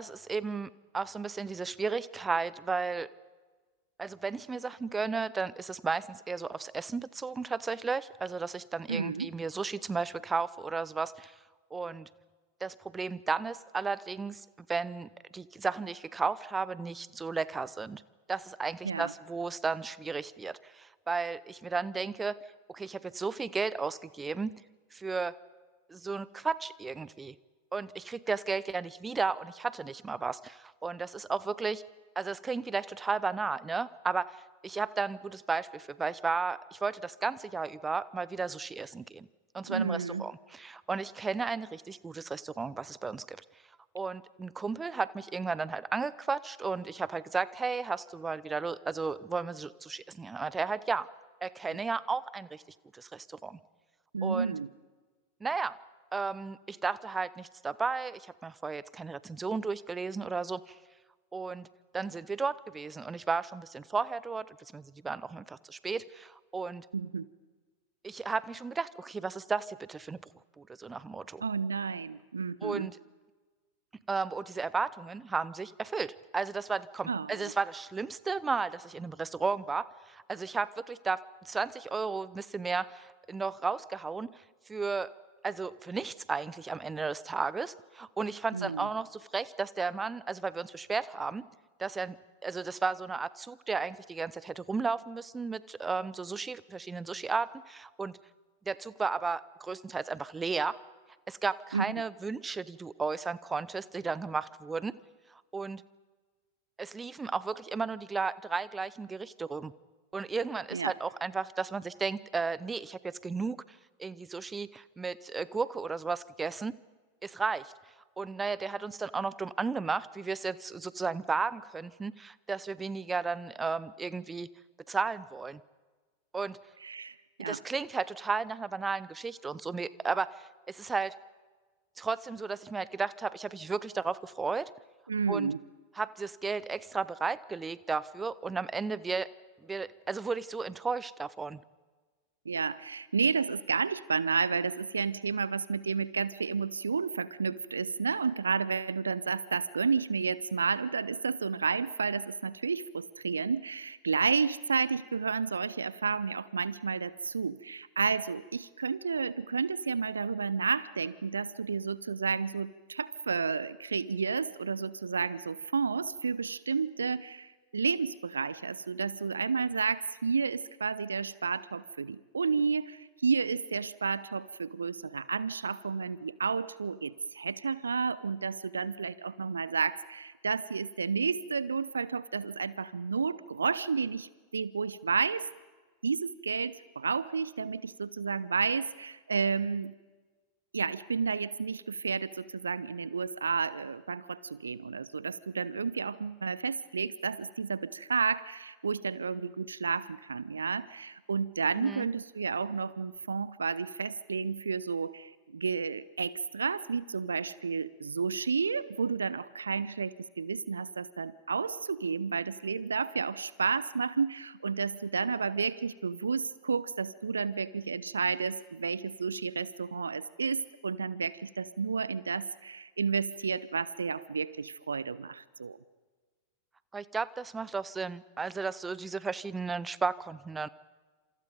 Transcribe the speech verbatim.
Das ist eben auch so 'n bisschen diese Schwierigkeit, weil also, wenn ich mir Sachen gönne, dann ist es meistens eher so aufs Essen bezogen tatsächlich. Also, dass ich dann Mhm. irgendwie mir Sushi zum Beispiel kaufe oder so was. Und das Problem dann ist allerdings, wenn die Sachen, die ich gekauft habe, nicht so lecker sind. Das ist eigentlich Ja. das, wo es dann schwierig wird, weil ich mir dann denke: „Okay, ich habe jetzt so viel Geld ausgegeben für so 'n Quatsch irgendwie und ich kriege das Geld ja nicht wieder und ich hatte nicht mal was.“ Und das ist auch wirklich also, es klingt vielleicht total banal, ne? Aber ich habe da 'n gutes Beispiel für, weil ich war ich wollte das ganze Jahr über mal wieder Sushi essen gehen, und zwar in 'nem Mhm. Restaurant. Und ich kenne ein richtig gutes Restaurant, was es bei uns gibt. Und 'n Kumpel hat mich irgendwann dann halt angequatscht und ich habe halt gesagt: „Hey, hast du mal wieder Lu also, wollen wir Su Sushi essen gehen?“ Und dann meinte er halt, ja, er kenne ja auch ein richtig gutes Restaurant. Und Mhm. na ja, ähm, ich dachte halt nichts dabei. Ich habe mir vorher jetzt keine Rezension durchgelesen oder so. Und dann sind wir dort gewesen und ich war schon 'n bisschen vorher dort, beziehungsweise die waren auch einfach zu spät. Und Mhm. ich habe mir schon gedacht: „Okay, was ist das hier bitte für 'ne Bruchbude“, so nach dem Motto. Oh nein. Und Mhm. ähm, und diese Erwartungen haben sich erfüllt. Also, das war die kom also, Oh. das war das schlimmste Mal, dass ich in 'nem Restaurant war. Also, ich habe wirklich da zwanzig Euro, 'n bisschen mehr noch rausgehauen für also, für nichts eigentlich am Ende des Tages. Und ich fand's dann auch noch Mhm. so frech, dass der Mann also, weil wir uns beschwert haben, dass er also, das war so 'ne Art Zug, der eigentlich die ganze Zeit hätte rumlaufen müssen mit, ähm, so Sushi verschiedenen Sushiarten. Und der Zug war aber größtenteils einfach leer. Es gab Mhm. keine Wünsche, die du äußern konntest, die dann gemacht wurden. Und es liefen auch wirklich immer nur die gla drei gleichen Gerichte rum. Und irgendwann ist Ja. halt auch einfach, dass man sich denkt: „Äh, ne, ich habe jetzt genug irgendwie Sushi mit, äh, Gurke oder so was gegessen. Es reicht.“ Und na ja, der hat uns dann auch noch dumm angemacht, wie wir's jetzt sozusagen wagen könnten, dass wir weniger dann, ähm, irgendwie bezahlen wollen. Und das Ja. klingt halt total nach 'ner banalen Geschichte und so, mi aber es ist halt trotzdem so, dass ich mir halt gedacht habe, ich habe mich wirklich darauf gefreut und Mhm. habe dieses Geld extra bereitgelegt dafür und am Ende wir wir also, wurde ich so enttäuscht davon. Ja. Ne, das ist gar nicht banal, weil das ist ja 'n Thema, was mit dir mit ganz viel Emotionen verknüpft ist, ne? Und grade wenn du dann sagst: „Das gönne ich mir jetzt mal“, und dann ist das so 'n Reinfall, das ist natürlich frustrierend. Gleichzeitig gehören solche Erfahrungen ja auch manchmal dazu. Also, ich könnte du könntest ja mal darüber nachdenken, dass du dir sozusagen so Töpfe kreierst oder sozusagen so Fonds für bestimmte Lebensbereiche. Also, dass du einmal sagst: „Hier ist quasi der Spartopf für die Uni, hier ist der Spartopf für größere Anschaffungen wie Auto et cetera.“ Und dass du dann vielleicht auch noch mal sagst: „Das hier ist der nächste Notfalltopf. Das ist einfach 'n Notgroschen, den ich den wo ich weiß, dieses Geld brauche ich, damit ich sozusagen weiß, ähm, ja, ich bin da jetzt nicht gefährdet, sozusagen in den U S A, äh, bankrott zu gehen oder so.“ Dass du dann irgendwie auch mal festlegst: „Das ist dieser Betrag, wo ich dann irgendwie gut schlafen kann“, ja? Und dann Mhm. könntest du ja auch noch 'n Fonds quasi festlegen für so Ge Extras, wie zum Beispiel Sushi, wo du dann auch kein schlechtes Gewissen hast, das dann auszugeben, weil das Leben darf ja auch Spaß machen. Und dass du dann aber wirklich bewusst guckst, dass du dann wirklich entscheidest, welches Sushi-Restaurant es ist und dann wirklich das nur in das investiert, was dir ja auch wirklich Freude macht, so. Aber ich glaube, das macht auch Sinn. Also, dass du diese verschiedenen Sparkonten dann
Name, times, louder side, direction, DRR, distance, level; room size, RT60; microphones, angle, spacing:
voice 1, 0.0-3.1 4.0-11.3 11.7-12.1 12.6-18.0 18.3-22.4 22.7-24.5 24.9-25.3 25.9-27.3 27.7-31.8 32.2-34.4 34.6-39.3 39.5-43.4 43.9-51.1 51.4-52.6 52.9-53.6 54.2-54.5 55.4-55.8 56.1-60.8 61.3-61.7 61.9-66.8 68.0-70.2 70.6-71.4 72.6-73.0 74.1-84.4 84.7-85.1 85.4-91.4 91.8-92.2 92.4-98.2 98.7-100.8 101.3-104.9 105.3-105.8 106.8-109.7 110.1-113.6 114.0-116.7 117.2-117.7 118.2-124.5 124.9-125.6 126.3-126.6 127.4-131.1 132.0-134.7 135.3-135.5 136.0-139.3 139.6-141.6 201.8-202.1 226.9-230.7, right 4 dB, 15° right, 19 dB, 0.7 m, -34 dB
voice 2, 8.9-9.3 18.8-19.1 39.7-40.3 54.1-54.7 66.9-67.3 71.4-72.9 77.1-77.5 88.5-88.9 101.7-101.9 110.7-110.9 126.8-127.6 135.1-135.6 142.4-185.5 186.0-189.9 190.7-225.8, right 5 dB, 75° right, 20 dB, 0.7 m, -31 dB
28.5 x 27.0 x 5.2 m, 1.3 s
figure-of-eight pair, 90°, 0 cm